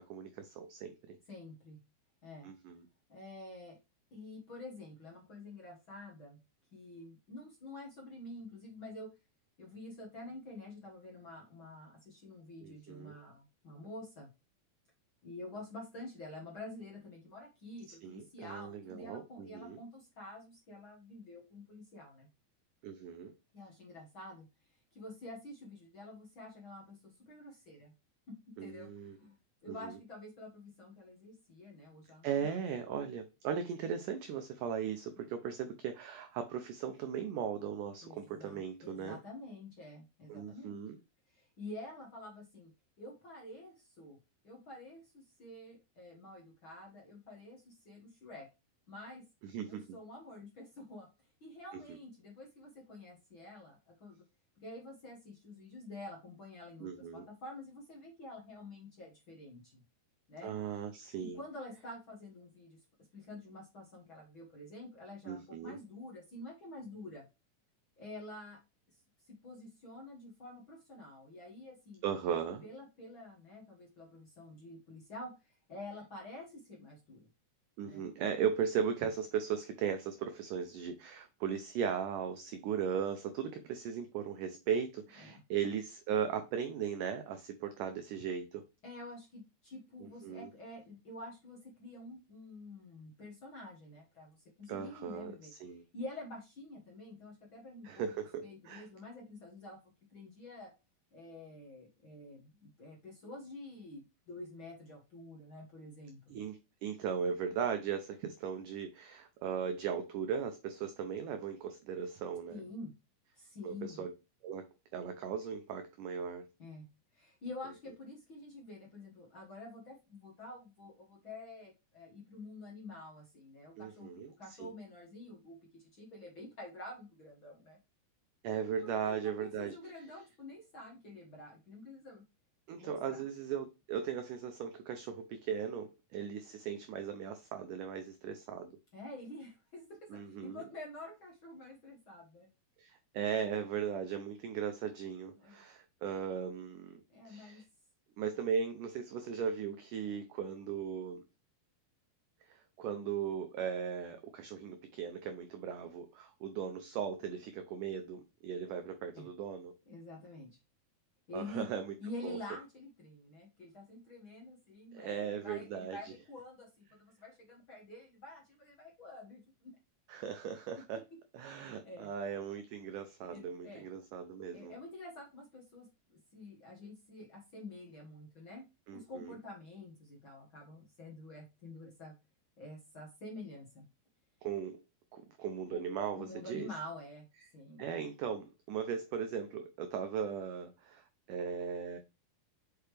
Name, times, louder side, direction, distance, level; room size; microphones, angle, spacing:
voice 1, 0.0-1.2 2.4-2.9 12.6-13.1 17.9-19.8 22.8-23.3 28.6-29.2 29.7-29.9 32.2-39.2 40.3-41.0 49.4-50.0 51.7-51.8 56.8-57.3 60.4-61.4 65.3-65.8 72.0-72.6 77.8-88.7 90.0-90.5 94.7-95.3 95.6-95.8 97.8-98.9 106.3-112.6 113.6-114.1 114.4-116.5 123.8-124.3 124.6-124.7 128.4-129.7 132.7-138.8 140.1-140.6 142.8-147.6 148.2-151.2 152.5-159.8 161.3-161.9 162.2-162.4 164.9-166.1 170.1-171.0 171.3-174.7 178.9-179.3 184.4-184.8 185.1-186.7 187.8-192.0, right 7 dB, 85° right, 1.8 m, -38 dB
voice 2, 1.3-1.8 2.2-2.5 3.1-3.8 4.1-6.4 6.7-9.1 9.6-14.3 15.2-22.3 23.5-27.9 28.3-28.4 28.6-29.4 29.6-32.5 38.0-40.8 41.3-42.7 43.0-44.2 44.4-48.5 48.9-49.2 49.7-51.1 51.4-54.2 54.6-59.8 60.3-60.5 61.2-62.8 63.1-67.2 68.0-68.6 68.9-69.0 69.3-72.0 72.6-77.3 77.8-78.0 85.2-85.4 88.8-99.8 100.1-100.7 101.1-106.3 112.5-112.9 113.3-114.0 116.6-116.8 117.1-127.8 128.8-132.2 132.7-133.2 138.9-142.5 145.4-145.6 147.1-147.6 148.3-148.5 159.2-159.3 159.9-160.6 161.3-161.7 162.0-169.7 171.6-172.1 173.3-173.9 174.5-178.6 178.9-182.1 182.6-183.8 185.7-185.8 186.1-187.2 187.5-187.8, left 2 dB, 50° left, 1.6 m, -48 dB
6.6 x 5.6 x 3.3 m
omnidirectional pair, 4.5 m